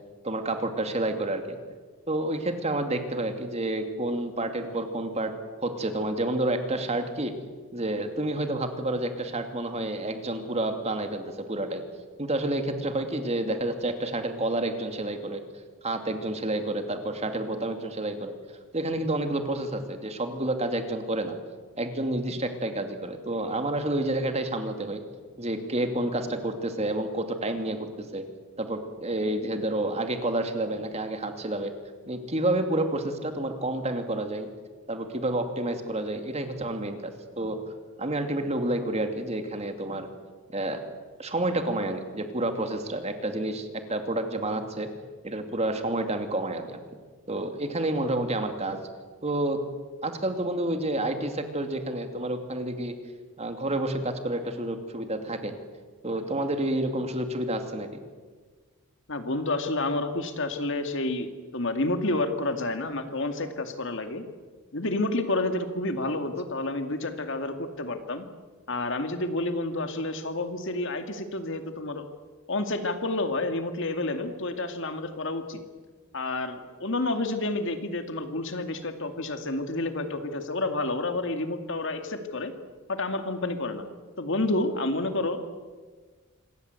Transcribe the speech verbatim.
তোমার কাপড়টা সেলাই করে আর কি। তো ওই ক্ষেত্রে আমার দেখতে হয় আর কি যে কোন পার্টের পর কোন পার্ট হচ্ছে। তোমার যেমন ধরো একটা শার্ট কি, যে তুমি হয়তো ভাবতে পারো যে একটা শার্ট মনে হয় একজন পুরা বানাই ফেলতেছে পুরাটাই, কিন্তু আসলে এক্ষেত্রে হয় কি যে দেখা যাচ্ছে একটা শার্টের কলার একজন সেলাই করে, হাত একজন সেলাই করে, তারপর শার্টের বোতাম একজন সেলাই করে। তো এখানে কিন্তু অনেকগুলো প্রসেস আছে, যে সবগুলো কাজ একজন করে না, একজন নির্দিষ্ট একটাই কাজই করে। তো আমার আসলে ওই জায়গাটাই সামলাতে হয় যে কে কোন কাজটা করতেছে এবং কত টাইম নিয়ে করতেছে। তারপর এই যে ধরো আগে কলার সেলাবে নাকি আগে হাত সেলাবে, মানে কিভাবে পুরো প্রসেসটা তোমার কম টাইমে করা যায়, তারপর কিভাবে অপটিমাইজ করা যায়, এটাই হচ্ছে আমার মেইন কাজ। তো আমি আলটিমেটলি ওগুলাই করি আর কি, যে এখানে তোমার আহ, সময়টা কমায় আনি, যে পুরো প্রসেসটা একটা জিনিস একটা প্রোডাক্ট যে বানাচ্ছে এটার পুরো সময়টা আমি কমায় আনি আর কি। তো এখানেই মোটামুটি আমার কাজ। তো আজকাল তো বন্ধু ওই যে আইটি সেক্টর যেখানে তোমার ওখানে দেখি আহ, ঘরে বসে কাজ করার একটা সুযোগ সুবিধা থাকে। তো তোমাদের এরকম সুযোগ সুবিধা আছে নাকি? না বন্ধু, আসলে আমার অফিসটা আসলে সেই তোমার রিমোটলি ওয়ার্ক করা যায় না, আমাকে অন সাইট কাজ করা লাগে। যদি রিমোটলি করা যেত এটা খুবই ভালো হতো, তাহলে আমি দুই চারটা কাজ আর করতে পারতাম। আর আমি যদি বলি বন্ধু, আসলে সব অফিসেরই আইটি সেক্টর যেহেতু তোমার অন সাইট না করলেও হয়, রিমোটলি অ্যাভেলেবেল, তো এটা আসলে আমাদের করা উচিত। আর অন্যান্য অফিস যদি আমি দেখি যে তোমার গুলশানে বেশ কয়েকটা অফিস আছে, মতিঝিলে কয়েকটা অফিস আছে, ওরা ভালো, ওরা আবার এই রিমোটটা ওরা একসেপ্ট করে, বাট আমার কোম্পানি করে না। তো বন্ধু আম- মনে করো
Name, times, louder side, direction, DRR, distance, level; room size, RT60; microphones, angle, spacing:
voice 1, 0.2-1.6 2.1-5.3 5.6-7.3 7.7-11.8 12.2-15.4 15.8-18.3 18.7-21.4 21.8-25.0 25.4-28.2 28.6-31.7 32.1-34.5 34.9-37.6 38.0-40.1 40.5-40.9 41.2-44.9 45.2-46.8 47.3-48.8 49.2-49.6 50.0-53.0 53.4-55.5 56.0-58.0, right 1 dB, 30° right, 6 dB, 2.6 m, -29 dB
voice 2, 59.1-64.2 64.7-68.3 68.7-72.1 72.5-75.6 76.1-82.5 82.9-83.8 84.2-85.4, left 2 dB, 60° left, 7 dB, 2.4 m, -29 dB
26.5 x 22.5 x 8.2 m, 1.4 s
head